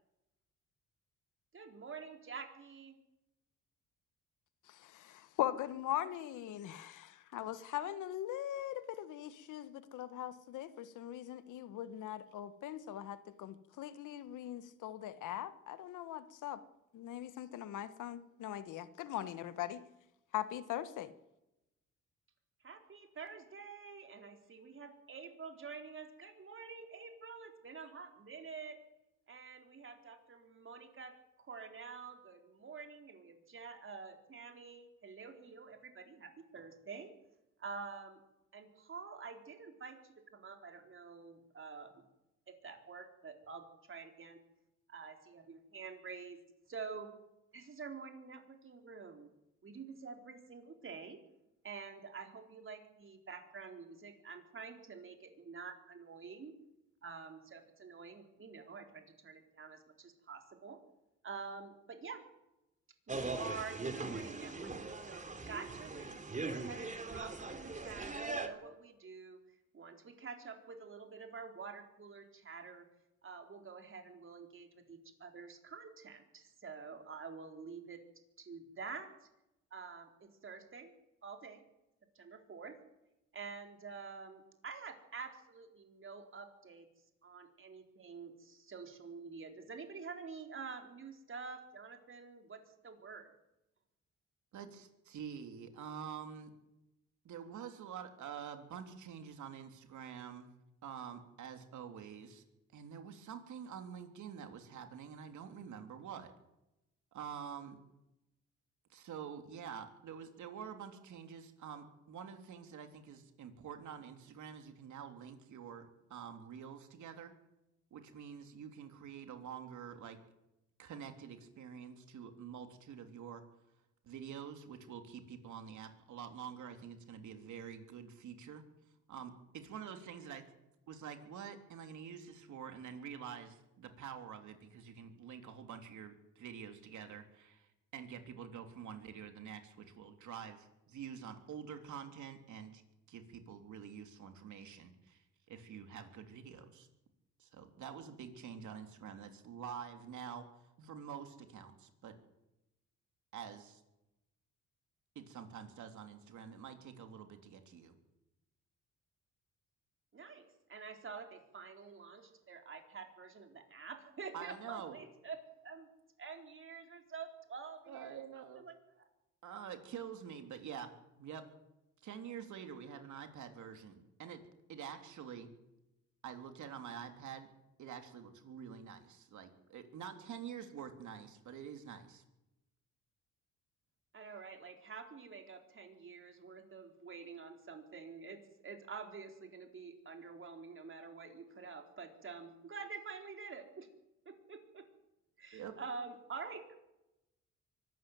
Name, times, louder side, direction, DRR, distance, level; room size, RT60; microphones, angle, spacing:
voice 1, 1.5-3.0 22.6-28.8 29.3-37.1 37.6-38.2 38.5-42.0 42.5-44.4 44.9-46.4 46.7-47.1 47.5-49.3 49.6-51.2 51.6-56.5 57.0-60.8 61.2-62.2 63.1-69.4 69.7-72.9 73.2-78.0 78.4-79.1 79.7-80.9 81.2-81.6 82.1-82.8 83.3-86.9 87.2-93.3 160.1-165.9 166.2-169.0 184.1-193.9 194.3-194.9 195.4-196.8, right 5 dB, 40° right, 5 dB, 4.3 m, -48 dB
voice 2, 4.7-16.6 16.9-19.8 20.3-21.1, left 12 dB, 85° left, 13 dB, 1.6 m, -41 dB
sound 1, 63.1-68.5, right 3 dB, 25° right, 3.1 m, -41 dB
voice 3, 94.5-96.5 97.3-100.5 100.8-102.4 102.7-106.3 107.1-107.8 108.9-117.3 117.9-120.2 120.8-123.4 124.0-128.6 129.1-130.4 130.9-142.8 143.1-146.9 147.4-150.5 150.8-152.2 153.3-153.8 155.2-158.0 164.3-165.0 167.9-168.6 169.4-171.5 172.0-174.4 174.7-175.5 176.2-177.5 177.8-182.2 195.5-195.7, right 8 dB, 75° right, 6 dB, 3.5 m, -47 dB
24.0 x 13.5 x 9.4 m, 0.91 s
cardioid pair, 90°, 30 cm